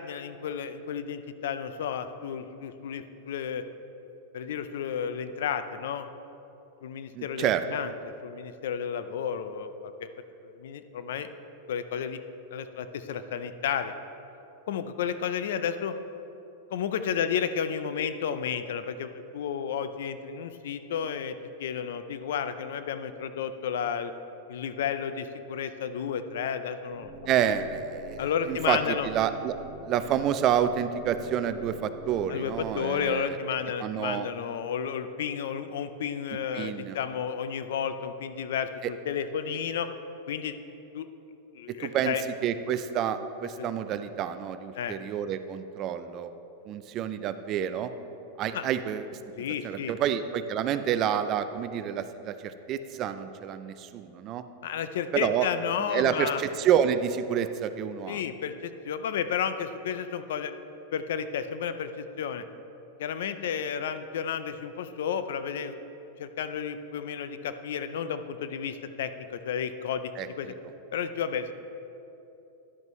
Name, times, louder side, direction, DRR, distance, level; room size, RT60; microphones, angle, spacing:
voice 1, 0.0-3.6 4.3-6.1 6.8-10.1 10.4-11.3 11.7-12.2 12.5-13.9 14.7-16.0 16.7-24.1 24.5-27.1 28.2-29.1 32.3-39.9 40.3-40.6 40.9-41.1 41.5-42.2 43.6-43.7 44.7-45.0 48.5-48.6 49.4-49.9 54.6-56.4 58.1-60.5 60.9-62.4 63.0-65.8 66.2-70.1 70.4-70.5 70.9-71.5, left 7 dB, 75° left, 11 dB, 0.5 m, -32 dB
voice 2, 7.1-7.6 27.3-28.8 29.0-29.6 29.9-33.4 33.8-34.3 36.5-37.0 38.8-38.9 41.8-42.2 42.4-46.3 46.7-47.9 48.4-49.2 49.6-54.4 55.1-55.5 55.9-58.2 70.2-70.3, right 9 dB, 30° right, 11 dB, 0.3 m, -28 dB
sound 1, 26.9-32.9, right 1 dB, 5° right, 1.6 m, -46 dB
11.0 x 8.1 x 3.1 m, 2.9 s
supercardioid pair, 155°, 0 cm